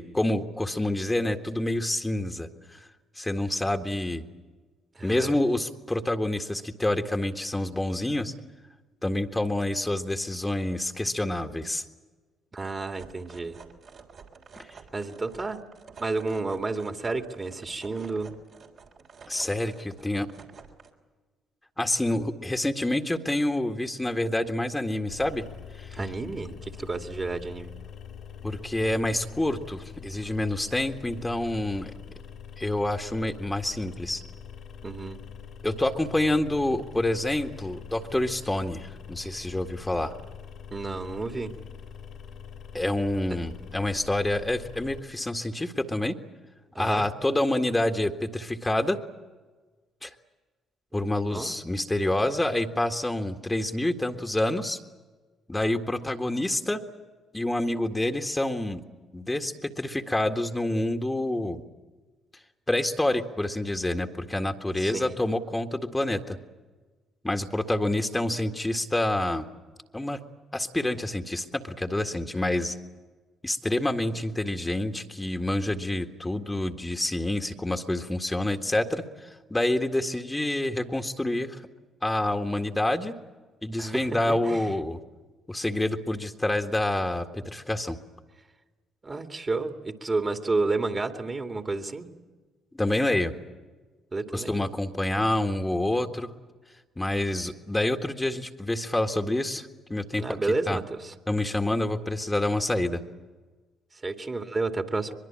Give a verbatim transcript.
como costumam dizer, né, tudo meio cinza. Você não sabe, mesmo os protagonistas que teoricamente são os bonzinhos, também tomam aí suas decisões questionáveis. Ah, entendi. Mas então tá. Mais algum, mais uma série que tu vem assistindo? Série que eu tenho. Assim, o- recentemente eu tenho visto, na verdade, mais anime, sabe? Anime? O que que tu gosta de olhar de anime? Porque é mais curto, exige menos tempo, então eu acho me- mais simples. Uhum. Eu tô acompanhando, por exemplo, doutor Stone. Não sei se você já ouviu falar. Não, não ouvi. É um, é uma história, é, é meio que ficção científica também. Aham. A, toda a humanidade é petrificada por uma Ó. luz misteriosa, aí passam três mil e tantos anos. Daí o protagonista e um amigo dele são despetrificados num mundo pré-histórico, por assim dizer, né? Porque a natureza Sim. tomou conta do planeta. Mas o protagonista é um cientista, é uma aspirante a cientista, né? Porque é adolescente, mas extremamente inteligente, que manja de tudo, de ciência, como as coisas funcionam, etcétera. Daí ele decide reconstruir a humanidade e desvendar o, o segredo por detrás da petrificação. Ah, que show. E tu, mas tu lê mangá também, alguma coisa assim? Também leio. Lê também? Costumo acompanhar um ou outro, mas daí outro dia a gente vê se fala sobre isso, que meu tempo Ah, aqui beleza, tá, Matheus. estão me chamando, eu vou precisar dar uma saída. Certinho, valeu, até a próxima.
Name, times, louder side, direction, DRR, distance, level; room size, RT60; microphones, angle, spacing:
voice 1, 0.0-2.9 3.1-4.2 5.0-8.3 9.0-11.8 14.5-14.7 19.3-20.3 21.8-25.4 25.8-26.0 28.4-31.9 32.6-34.2 35.6-40.1 42.7-46.2 46.8-49.0 50.0-50.1 50.9-54.8 55.5-56.8 57.3-58.8 59.1-61.6 62.7-66.4 67.2-69.5 69.9-70.2 70.5-72.8 73.4-81.6 82.0-83.1 83.6-85.0 85.5-88.0 92.7-93.3 94.3-96.3 97.0-100.8 101.3-103.0, left 1 dB, 15° left, 5 dB, 1.8 m, -27 dB
voice 2, 5.0-5.3 12.5-13.6 14.9-15.6 16.0-18.3 26.0-27.7 34.8-35.2 40.7-41.5 46.7-47.1 51.3-51.5 64.8-65.2 83.8-84.1 84.4-84.6 89.0-92.1 94.1-94.6 100.1-101.1 104.0-105.1, right 3 dB, 30° right, 6 dB, 2.4 m, -31 dB
sound 1, 12.8-20.9, right 5 dB, 60° right, 3.4 m, -50 dB
sound 2, 25.1-45.0, left 7 dB, 60° left, 2.9 m, -44 dB
23.0 x 22.5 x 8.9 m, 1.3 s
hypercardioid pair, 45°, 0 cm